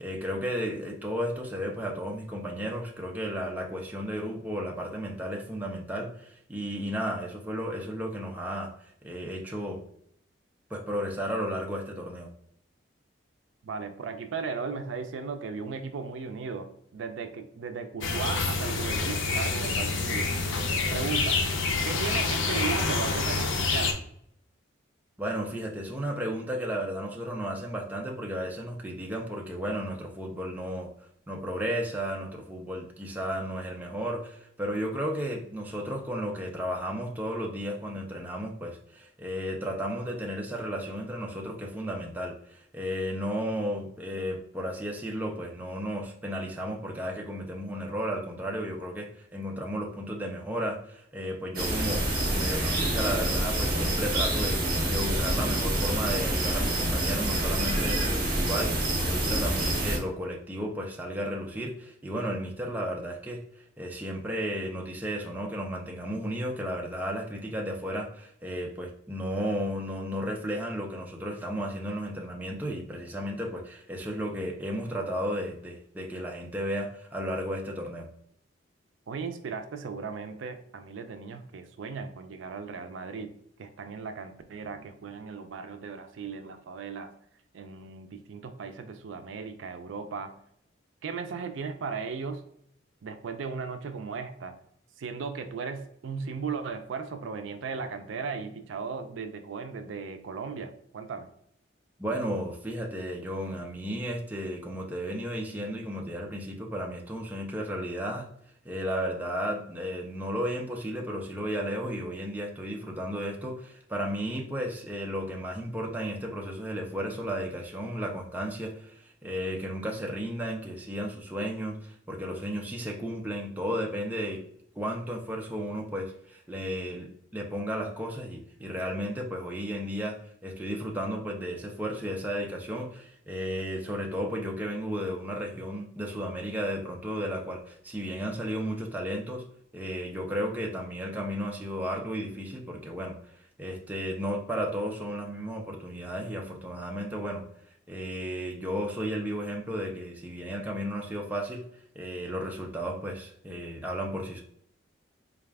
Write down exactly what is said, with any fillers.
Eh, creo que eh, todo esto se debe pues a todos mis compañeros, creo que la, la cohesión de grupo, la parte mental es fundamental y, y nada, eso fue lo, eso es lo que nos ha eh, hecho pues progresar a lo largo de este torneo. Vale, por aquí Pedrerol me está diciendo que vio un equipo muy unido, desde, que, desde Courtois hasta el futbolista. Pregunta, ¿qué tiene este equipo que va a ser? Bueno, fíjate, es una pregunta que la verdad nosotros nos hacen bastante porque a veces nos critican porque, bueno, nuestro fútbol no, no progresa, nuestro fútbol quizás no es el mejor, pero yo creo que nosotros con lo que trabajamos todos los días cuando entrenamos, pues eh, tratamos de tener esa relación entre nosotros que es fundamental. Eh, no, eh, por así decirlo, pues no nos penalizamos por cada vez que cometemos un error, al contrario, yo creo que encontramos los puntos de mejora. Eh, pues yo como mediocampista, la verdad, pues siempre trato de, de buscar la mejor forma de ayudar a mis compañeros, no solamente de individual, me gusta también que lo colectivo pues salga a relucir. Y bueno, el míster la verdad es que eh, siempre nos dice eso, ¿no? Que nos mantengamos unidos, que la verdad las críticas de afuera eh, pues no, no, no reflejan lo que nosotros estamos haciendo en los entrenamientos y precisamente pues eso es lo que hemos tratado de, de, de que la gente vea a lo largo de este torneo. Hoy inspiraste seguramente a miles de niños que sueñan con llegar al Real Madrid, que están en la cantera, que juegan en los barrios de Brasil, en las favelas, en distintos países de Sudamérica, Europa. ¿Qué mensaje tienes para ellos después de una noche como esta, siendo que tú eres un símbolo de esfuerzo proveniente de la cantera y fichado desde joven, desde Colombia? Cuéntame. Bueno, fíjate, John, a mí, este, como te he venido diciendo y como te dije al principio, para mí esto es un sueño hecho de realidad. Eh, la verdad, eh, no lo veía imposible, pero sí lo veía lejos y hoy en día estoy disfrutando de esto. Para mí, pues, eh, lo que más importa en este proceso es el esfuerzo, la dedicación, la constancia, eh, que nunca se rindan, que sigan sus sueños, porque los sueños sí se cumplen, todo depende de cuánto esfuerzo uno, pues, le, le ponga a las cosas y, y realmente, pues, hoy en día estoy disfrutando, pues, de ese esfuerzo y de esa dedicación. Eh, sobre todo pues yo que vengo de una región de Sudamérica de pronto de la cual si bien han salido muchos talentos, eh, yo creo que también el camino ha sido arduo y difícil porque bueno, este, no para todos son las mismas oportunidades y afortunadamente bueno, eh, yo soy el vivo ejemplo de que si bien el camino no ha sido fácil, eh, los resultados pues eh, hablan por sí solos.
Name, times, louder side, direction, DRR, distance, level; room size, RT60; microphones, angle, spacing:
voice 1, 0.0-9.8 10.7-12.3 25.2-30.9 31.3-63.4 63.8-78.1 102.0-108.3 108.7-124.4 124.8-130.2 130.4-139.4 139.7-147.4 147.9-151.6 152.0-154.4, equal, 10° right, -1 dB, 0.4 m, -34 dB
voice 2, 13.6-16.7 16.9-20.3 20.9-21.4 21.8-23.9 79.1-83.3 83.6-87.1 87.5-90.3 91.0-92.4 93.0-94.5 95.0-101.3, right 5 dB, 75° right, 7 dB, 0.4 m, -36 dB
sound 1, 18.0-23.9, left 3 dB, 75° left, 0.5 m, -27 dB
sound 2, 51.5-60.0, right 1 dB, 45° right, 1.0 m, -27 dB
4.0 x 2.3 x 3.3 m, 0.70 s
head